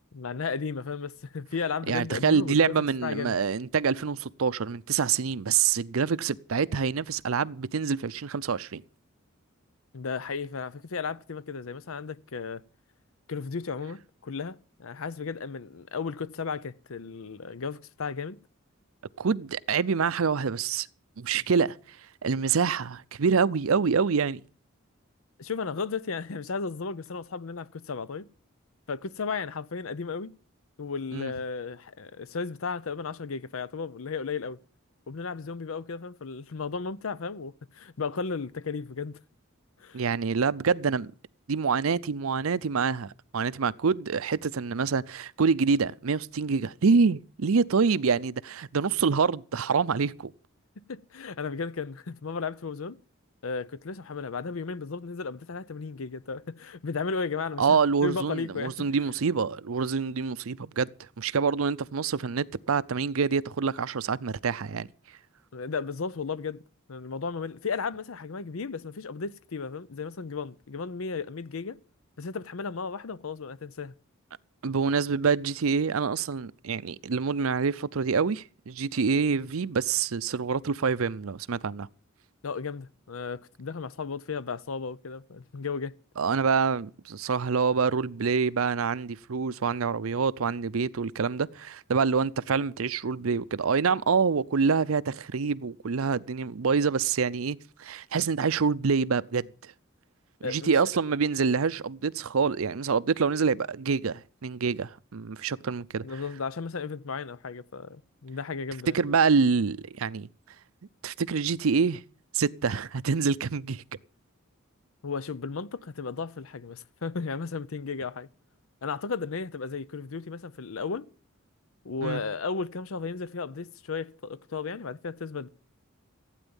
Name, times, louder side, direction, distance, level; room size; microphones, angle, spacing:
voice 1, 0.1-2.8 3.0-3.4 9.9-12.6 13.3-18.4 25.4-28.3 28.9-30.3 30.8-34.6 35.1-39.2 39.8-40.0 50.9-53.0 53.4-59.0 65.5-66.6 66.9-71.8 72.2-73.9 82.4-85.9 100.4-100.7 106.0-109.0 115.0-118.3 118.8-121.1 121.8-125.5, left 5 dB, 75° left, 0.7 m, -34 dB
voice 2, 1.9-8.8 19.2-20.9 21.2-21.8 22.2-24.4 31.1-31.3 39.9-41.1 41.5-50.3 57.6-60.9 61.2-64.9 74.6-81.9 86.2-99.5 100.4-106.0 108.9-110.3 111.0-112.0 112.3-113.8 122.0-122.2, right 5 dB, 80° right, 0.6 m, -26 dB
15.5 x 9.2 x 7.0 m
head